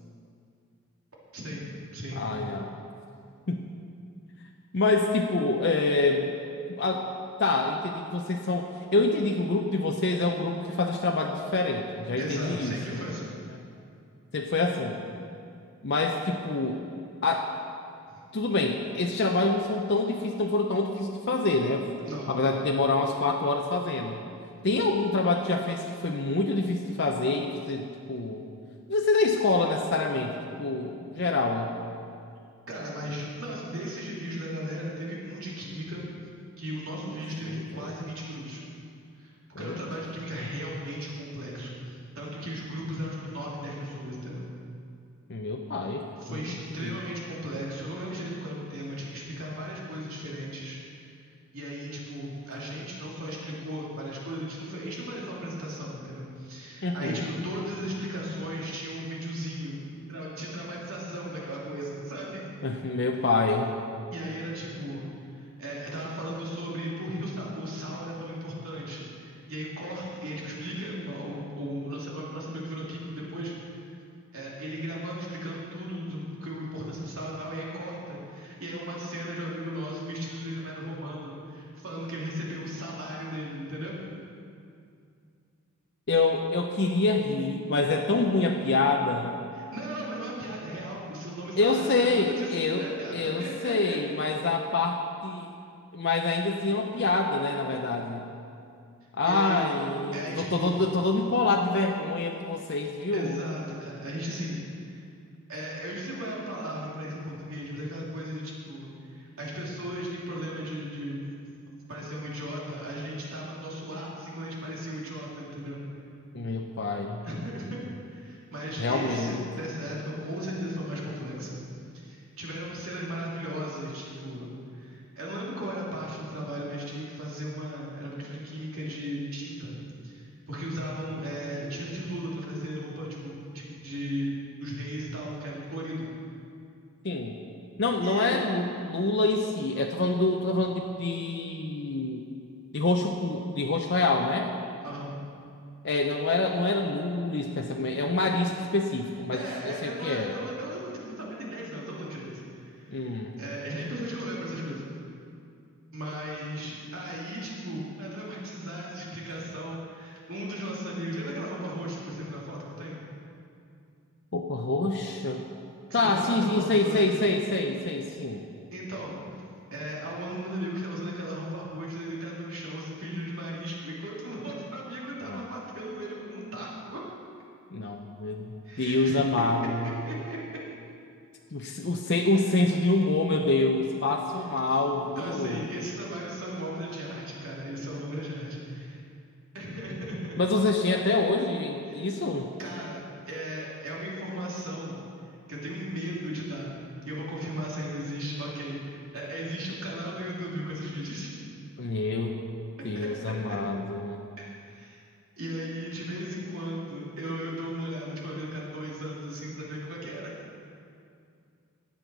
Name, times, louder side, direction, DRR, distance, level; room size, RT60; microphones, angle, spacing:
voice 1, 1.3-2.2 12.2-13.3 18.1-18.2 22.0-22.3 32.7-36.0 36.6-38.6 39.2-44.4 46.2-50.8 51.5-62.4 64.1-65.1 65.4-73.8 74.3-84.0 89.5-94.0 99.2-99.7 100.1-100.7 103.1-105.0 105.5-111.2 111.9-115.8 117.2-117.8 118.1-121.5 121.9-129.7 130.0-136.1 138.0-138.4 144.8-145.1 149.3-154.8 155.9-163.0 165.9-167.2 168.7-169.4 169.7-177.0 178.6-179.2 179.8-180.4 185.2-189.0 189.5-190.4 191.9-192.0 192.6-193.0 193.3-195.0 195.2-196.7 197.1-201.3 202.8-203.1 203.5-203.6 204.4-205.0 205.4-210.3, equal, 75° right, -4 dB, 2.8 m, -36 dB
voice 2, 2.2-2.7 3.5-3.6 4.7-6.3 6.8-7.1 7.4-13.0 14.3-15.0 15.8-16.8 17.2-17.5 18.3-21.9 22.3-24.2 24.6-28.4 28.9-31.7 37.5-37.6 39.6-39.8 45.3-46.4 46.8-47.0 56.8-57.3 62.6-63.7 86.1-89.4 91.6-92.8 93.1-95.5 95.9-98.3 99.2-103.4 116.3-117.2 118.8-119.4 137.0-137.4 137.8-142.3 142.7-144.5 145.8-150.3 152.9-153.3 164.3-165.4 165.9-168.4 175.3-175.4 177.7-179.9 181.5-185.6 190.4-192.5 201.8-202.4 202.8-204.2, left 3 dB, 50° left, 2 dB, 0.6 m, -26 dB
11.5 x 8.6 x 6.1 m, 2.4 s
head